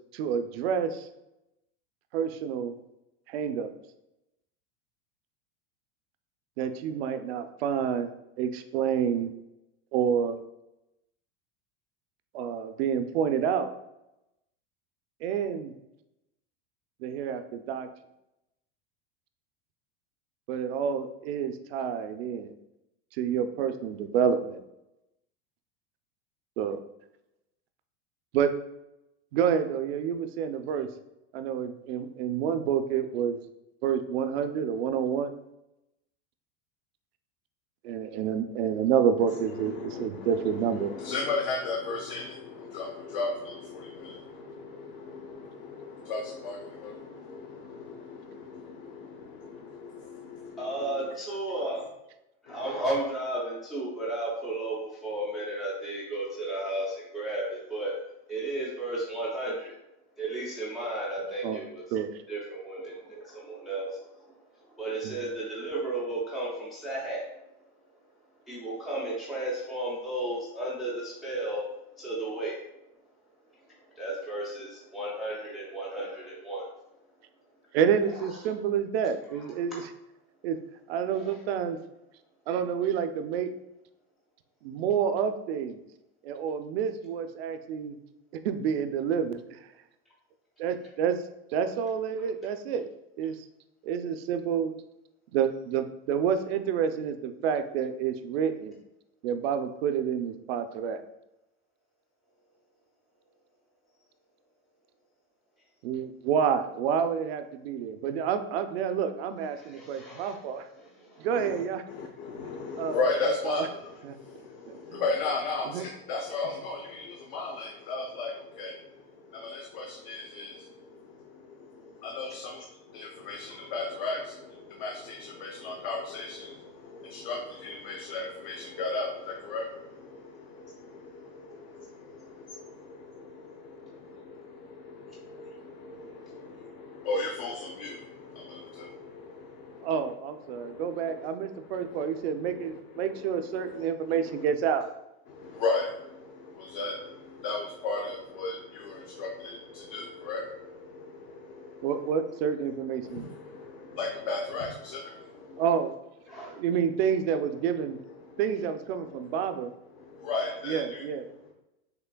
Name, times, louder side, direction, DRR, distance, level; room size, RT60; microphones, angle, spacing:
voice 1, 0.1-1.1 2.1-2.7 3.3-3.7 6.6-8.1 8.4-9.3 9.9-10.4 12.3-13.7 15.2-15.7 17.0-17.9 20.5-22.5 23.1-24.6 26.6-26.8 28.3-28.5 29.3-30.9 31.3-33.4 33.8-35.3 37.8-40.9 61.4-61.6 61.9-62.1 65.0-65.2 77.7-79.9 80.4-80.6 80.9-81.8 82.5-83.5 84.6-85.8 86.2-88.0 88.3-89.6 90.6-91.2 91.5-92.9 93.2-93.4 93.8-94.7 95.3-98.8 99.2-101.0 105.8-110.7 111.2-111.8 112.8-113.0 113.4-113.7 114.0-114.2 114.7-115.0 115.7-115.9 139.8-144.9 151.8-153.2 155.6-155.9 156.4-158.0 158.4-159.7 160.6-161.3, right 7 dB, 75° right, 9 dB, 0.5 m, -28 dB
voice 2, 39.3-51.1 52.5-52.7 111.3-140.1 140.4-144.4 145.3-152.0 153.0-155.6 156.3-156.6 157.5-157.6 158.1-158.4 159.0-159.6 160.0-161.1 161.3-161.5, left 3 dB, 60° left, 1 dB, 0.7 m, -36 dB
voice 3, 50.6-51.8 52.4-57.9 58.3-59.7 60.2-61.8 62.3-64.0 64.8-67.2 68.5-71.6 72.0-72.6 74.0-76.7 81.1-81.3 109.6-110.3 110.8-111.3 156.3-156.5, right 1 dB, ahead, -6 dB, 0.3 m, -33 dB
5.8 x 3.2 x 2.2 m, 0.90 s
supercardioid pair, 165°, 31 cm